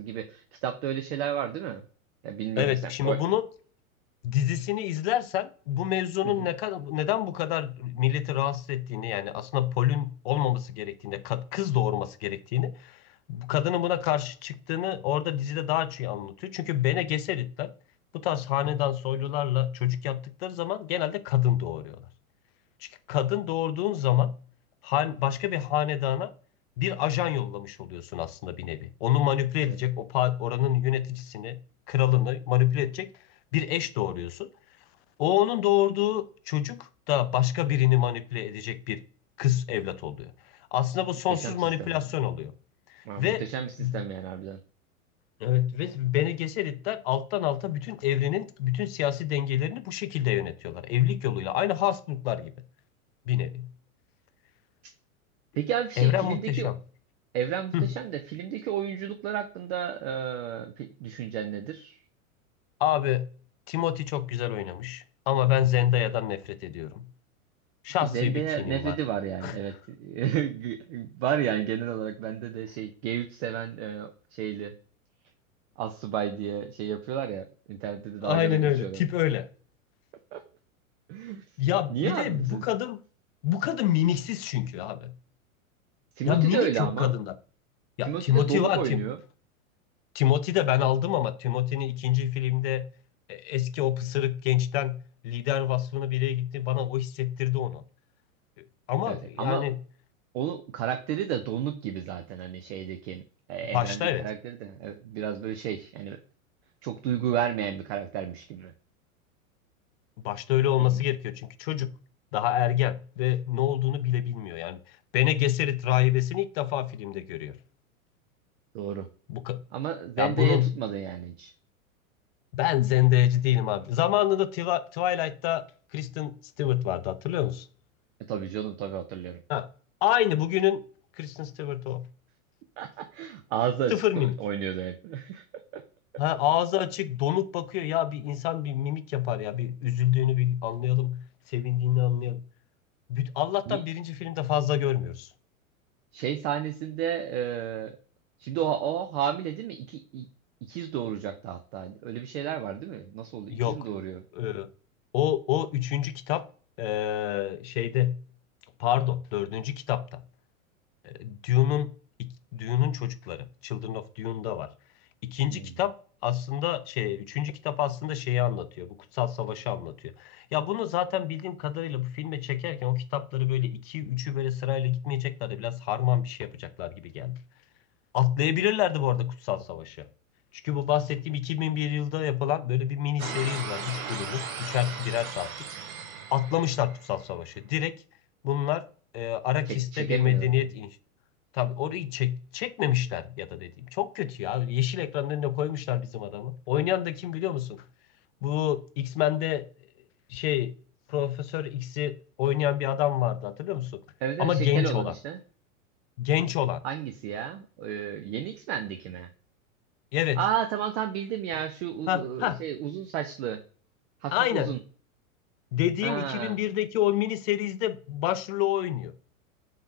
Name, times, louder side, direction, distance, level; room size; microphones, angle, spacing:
voice 1, 0.0-1.8 2.2-3.2 6.2-6.5 29.7-29.8 41.3-41.9 43.1-44.6 55.6-56.7 57.3-62.0 68.0-74.7 75.8-79.0 80.3-80.4 81.1-81.4 81.9-82.6 86.2-87.1 88.0-89.2 99.1-99.6 100.3-103.2 103.5-106.2 106.8-108.7 110.8-111.0 118.7-119.1 119.7-121.5 128.3-129.4 132.8-135.4 135.7-135.8 143.7-143.8 146.1-148.0 148.4-150.3 150.6-154.2 165.5-165.7 189.7-190.7 204.2-205.4 206.8-209.3 210.4-213.6 214.2-214.8 216.0-216.6, right 10 dB, 50° right, 0.5 m, -32 dB
voice 2, 2.6-3.4 4.2-13.0 13.3-17.7 18.1-22.0 22.8-24.4 24.8-26.3 26.8-31.6 31.9-33.1 33.5-34.5 35.2-39.0 39.4-40.3 40.7-42.5 42.9-43.5 43.8-44.0 45.4-52.5 53.3-53.7 56.0-56.8 57.7-57.9 62.8-63.3 63.7-67.1 67.8-68.9 69.4-69.6 78.2-79.5 81.6-83.0 83.4-85.1 86.3-87.4 88.0-89.0 90.1-92.9 93.3-97.8 98.9-99.8 103.7-104.2 110.2-111.9 112.3-114.8 115.1-117.6 119.3-119.6 120.2-120.7 122.5-125.6 125.9-127.7 129.5-129.7 130.0-130.8 131.2-132.1 133.9-134.3 136.2-142.4 143.1-145.3 153.5-153.8 154.3-154.7 155.1-156.5 156.8-158.2 158.8-160.2 161.0-161.9 162.2-164.7 165.2-177.4 178.1-180.1 180.6-185.5 186.3-187.9 188.4-188.9 189.1-191.0 191.5-197.8 198.4-199.7 200.3-200.7 201.1-204.0 204.4-205.1 206.2-206.8 210.1-210.4 212.1-212.6 214.3-214.7 215.7-219.1, left 13 dB, 45° left, 0.4 m, -27 dB
sound 1, 183.2-187.3, right 6 dB, 65° right, 0.9 m, -37 dB
3.7 x 3.4 x 2.6 m
hypercardioid pair, 105°, 43 cm